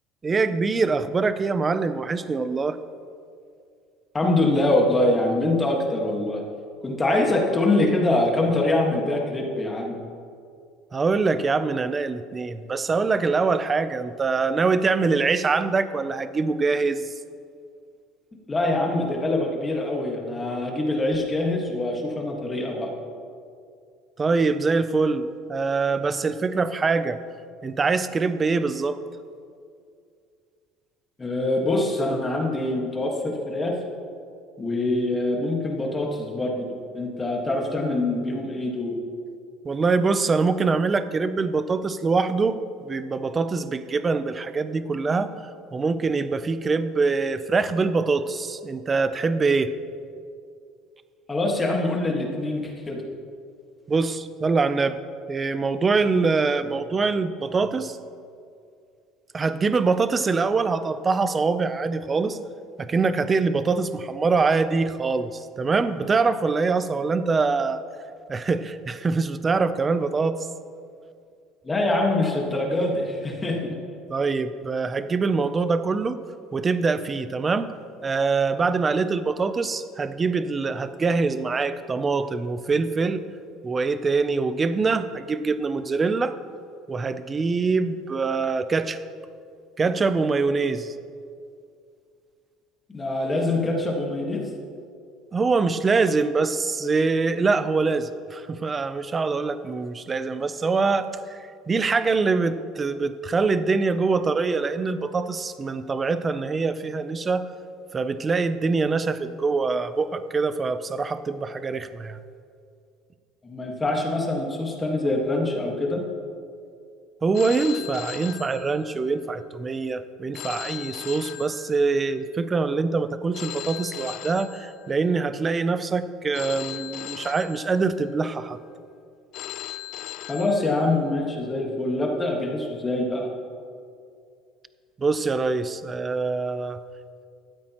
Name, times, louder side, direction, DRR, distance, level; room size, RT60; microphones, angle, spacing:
voice 1, 0.2-2.8 10.9-17.1 24.2-27.2 27.6-29.0 39.6-45.3 45.7-49.7 53.9-55.0 55.3-58.0 59.3-62.4 62.8-67.8 68.3-70.4 74.1-76.2 76.5-77.7 78.0-83.2 83.6-86.4 86.9-89.0 89.8-90.9 95.3-101.4 101.7-107.5 107.9-112.2 117.2-128.6 135.0-136.8, right 4 dB, 15° right, 12 dB, 0.4 m, -24 dB
voice 2, 4.1-6.4 6.8-10.0 18.5-22.9 31.2-33.7 34.6-36.7 36.9-38.9 51.3-53.0 71.6-73.8 92.9-94.4 113.4-116.0 130.3-133.3, left 2 dB, 10° left, 0 dB, 1.5 m, -24 dB
Telephone, 117.3-119.2 120.3-122.2 123.3-125.2 126.3-128.2 129.3-131.2, left 14 dB, 50° left, 0.5 m, -38 dB
16.0 x 13.5 x 3.0 m, 2.3 s
cardioid pair, 180°, 0 cm